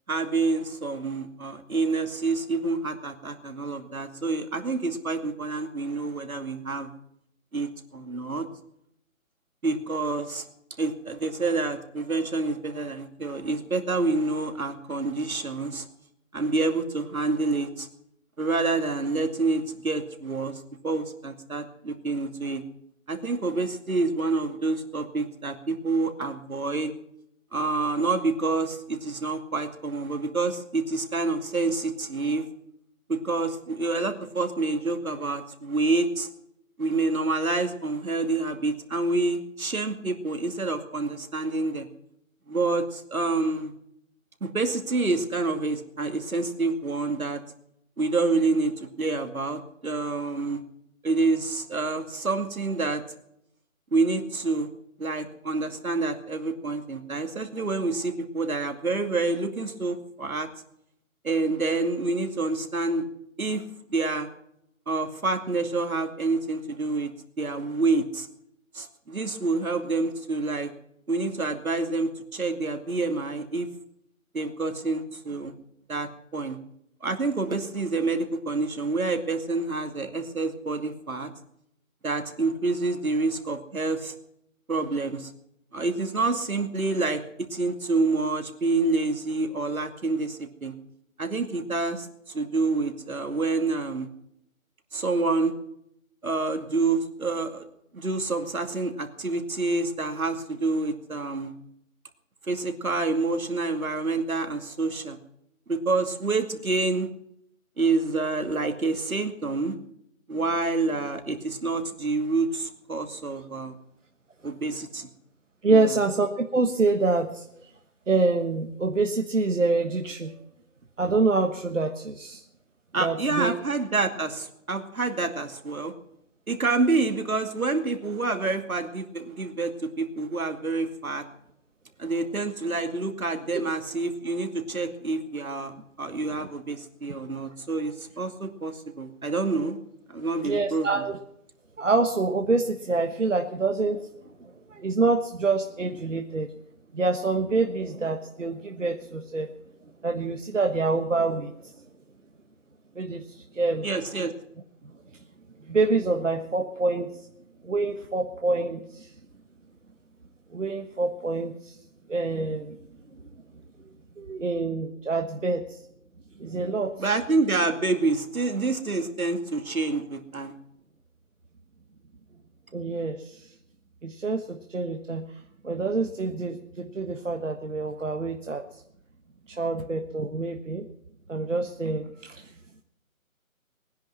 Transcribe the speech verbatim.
having some uh, illnesses, even heart attack and all of that. So I think it's quite important we know whether we have it or not, because it, they say that prevention is better than cure. It's better we know our conditions and be able to handle it rather than letting it get worse before we can start looking into it. I think obesity is one of those topics that people avoid, uh, not because it is not quite common, but because it is kind of sensitive. Because you know, a lot of us may joke about weight, we may normalize unhealthy habits, and we shame people instead of understanding them. But um, obesity is kind of a, a sensitive one that we don't really need to play about. Um, it is uh, something that we need to like understand at every point in time, especially when we see people that are very, very looking so fat, and then we need to understand if their uh, fat nature have anything to do with their weight. This will help them to like, we need to advise them to check their B M I if they've gotten to that point. I think obesity is a medical condition where a person has a excess body fat that increases the risk of health problems. Uh, it is not simply like eating too much, being lazy, or lacking discipline. I think it has to do with uh, when um, someone uh, do uh, do some certain activities that has to do with um, physical, emotional, environmental, and social. Because weight gain is uh, like a symptom, while uh, it is not the root cause of uh, obesity. Yes, and some people say that um, obesity is hereditary. I don't know how true that is. Uh, That yeah, I've they, heard that as I've heard that as well. It can be because when people who are very fat give give birth to people who are very fat, and they tend to like look at them as if you need to check if you are uh, you have obesity or not. So it's also possible. I don't know. I've not been yes, proven. and also obesity, I feel like it doesn't, it's not just age related. There are some babies that they'll give birth to, say, that you see that they are overweight. Maybe um, Yes, yes. babies of like four points, weighing four points, weighing four points um, in at birth is a lot. But I think there are babies. Th- These things tend to change with time. Yes, it's just to change with time, but it doesn't still de- deplete the fact that they were overweight at childbirth, or maybe I'm just saying.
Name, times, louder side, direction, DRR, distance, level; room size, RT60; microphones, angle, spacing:
voice 1, 0.1-6.9 7.5-8.5 9.6-10.4 10.8-15.9 16.3-17.9 18.4-22.6 23.1-26.9 27.5-32.5 33.1-36.3 36.8-41.9 42.5-43.7 44.4-47.4 48.0-50.6 51.0-53.0 53.9-54.7 55.0-60.5 61.2-63.1 63.4-63.6 63.9-64.3 64.9-67.1 67.4-68.3 68.7-70.7 71.1-73.7 74.3-75.5 75.9-76.6 77.0-81.3 82.0-84.1 84.7-85.3 85.7-87.2 87.5-90.7 91.2-94.1 94.9-95.5 96.2-97.6 97.9-101.5 102.5-105.2 105.7-107.1 107.8-109.8 110.3-113.7 114.4-115.1 115.7-115.9 122.9-125.9 126.5-131.3 132.0-139.8 140.1-141.0 153.8-154.3 167.0-170.5, right 3 dB, 75° right, 6 dB, 2.5 m, -27 dB
voice 2, 115.6-117.4 118.1-120.3 121.0-122.4 123.0-123.5 133.5-133.6 140.4-141.2 141.8-146.5 146.9-149.5 150.0-151.7 152.9-153.9 154.2-154.3 155.7-157.2 157.6-159.1 160.5-161.8 162.1-162.8 164.2-165.8 166.4-167.0 172.7-173.5 174.0-175.3 175.6-178.6 179.5-180.9 181.3-182.5, right 3 dB, 60° right, 4 dB, 1.4 m, -26 dB
20.5 x 10.5 x 5.9 m, 0.75 s
figure-of-eight pair, 180°, 42 cm